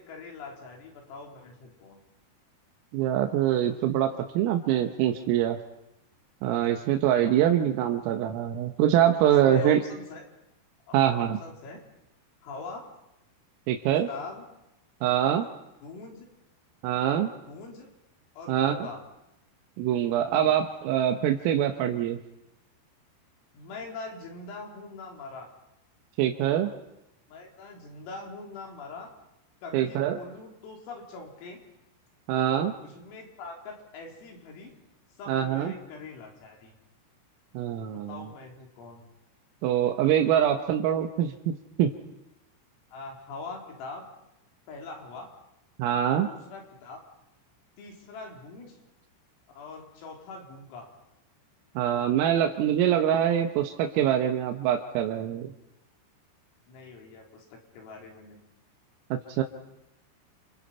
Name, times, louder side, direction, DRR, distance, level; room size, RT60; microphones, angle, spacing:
voice 1, 0.0-2.0 7.2-7.4 9.2-10.3 10.9-11.8 12.4-12.9 13.9-14.5 15.8-16.3 17.4-17.9 18.4-19.0 20.4-20.6 23.5-25.5 27.3-29.1 29.6-31.6 32.7-34.7 35.2-36.7 37.9-39.1 42.9-44.1 44.7-45.3 46.2-47.0 47.8-48.8 49.6-50.9 56.7-58.4, left 3 dB, 85° left, 1 dB, 6.7 m, -43 dB
voice 2, 2.9-5.6 6.4-9.8 10.9-11.4 13.7-14.1 15.0-15.5 16.8-17.3 18.5-18.9 19.8-22.2 26.2-26.7 29.7-30.2 32.3-32.7 35.3-35.7 37.6-38.2 39.6-41.9 45.8-46.3 51.8-55.5 59.1-59.4, right 10 dB, 90° right, 4 dB, 3.9 m, -24 dB
29.0 x 29.0 x 5.6 m, 0.89 s
omnidirectional pair, 5.8 m